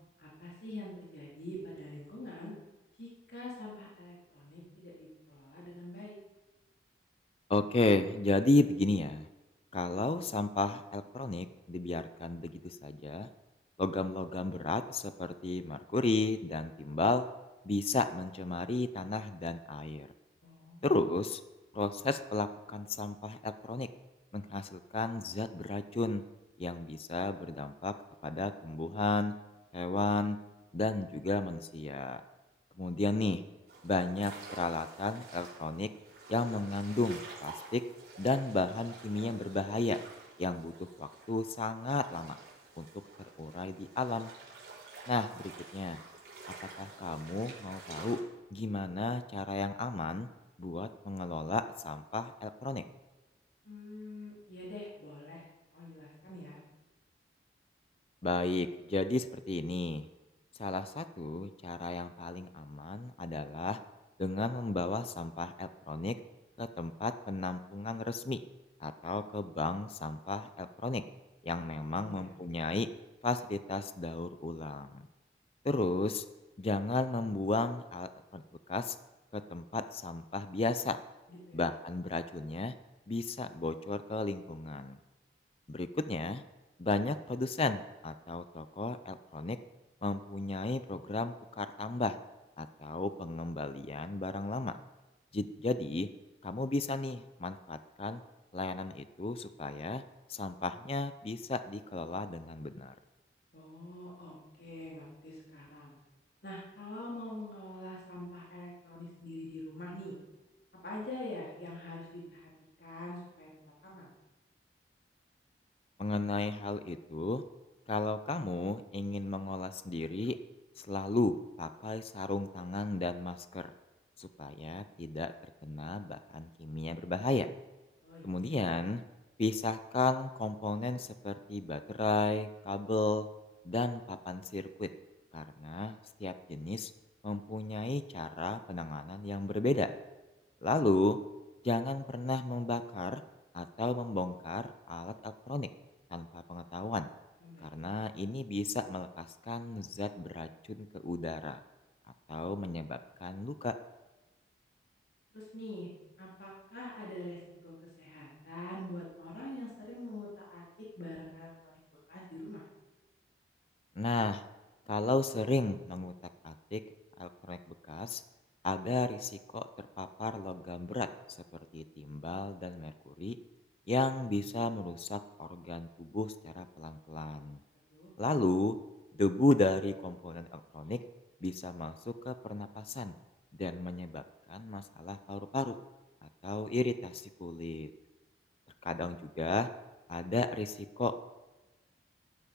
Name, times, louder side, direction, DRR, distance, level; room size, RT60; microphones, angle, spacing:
voice 1, 0.2-2.5 3.0-6.2 20.4-20.9 46.5-46.7 53.6-56.6 71.6-72.3 81.3-81.6 103.5-106.0 106.4-110.1 110.8-112.5 112.8-113.5 113.8-114.1 128.0-128.7 147.4-147.9 155.3-155.9 156.2-162.6 177.9-178.1, left 1 dB, 65° left, -4 dB, 3.4 m, -45 dB
voice 2, 7.5-9.3 9.7-13.3 13.8-17.3 17.6-20.1 20.8-21.4 21.7-23.9 24.3-26.2 26.6-27.9 28.2-29.3 29.7-30.4 30.7-32.2 32.8-33.4 33.8-35.9 36.3-37.8 38.2-40.0 40.4-42.4 42.8-42.9 43.2-44.3 45.1-46.0 46.8-48.2 48.5-50.3 50.6-52.8 58.2-60.1 60.6-63.8 64.2-66.2 66.6-68.4 68.8-71.0 71.4-72.9 73.2-75.1 75.6-76.2 76.6-78.4 78.7-79.0 79.3-81.0 81.5-82.7 83.1-85.0 85.7-86.4 86.8-89.6 90.0-92.2 92.6-94.7 95.3-96.1 96.4-98.2 98.5-100.0 100.3-102.9 116.0-117.4 117.9-120.4 120.8-123.7 124.2-125.3 125.6-127.5 128.2-129.0 129.4-133.3 133.6-134.9 135.3-136.9 137.2-139.9 140.6-141.2 141.6-143.2 143.5-145.7 146.1-147.1 147.6-151.6 152.3-153.7 164.0-164.4 164.9-166.1 166.4-166.8 167.2-167.6 167.9-168.2 168.6-171.1 171.7-173.4 173.9-177.6 178.2-178.8 179.1-181.0 181.4-183.1 183.6-184.2 184.5-185.8 186.2-187.9 188.8-189.7 190.1-191.1, left 2 dB, 35° left, 12 dB, 0.5 m, -34 dB
Lake in Almere, 33.7-48.2, right 3 dB, 65° right, 4.0 m, -50 dB
15.5 x 11.5 x 5.3 m, 1.1 s
head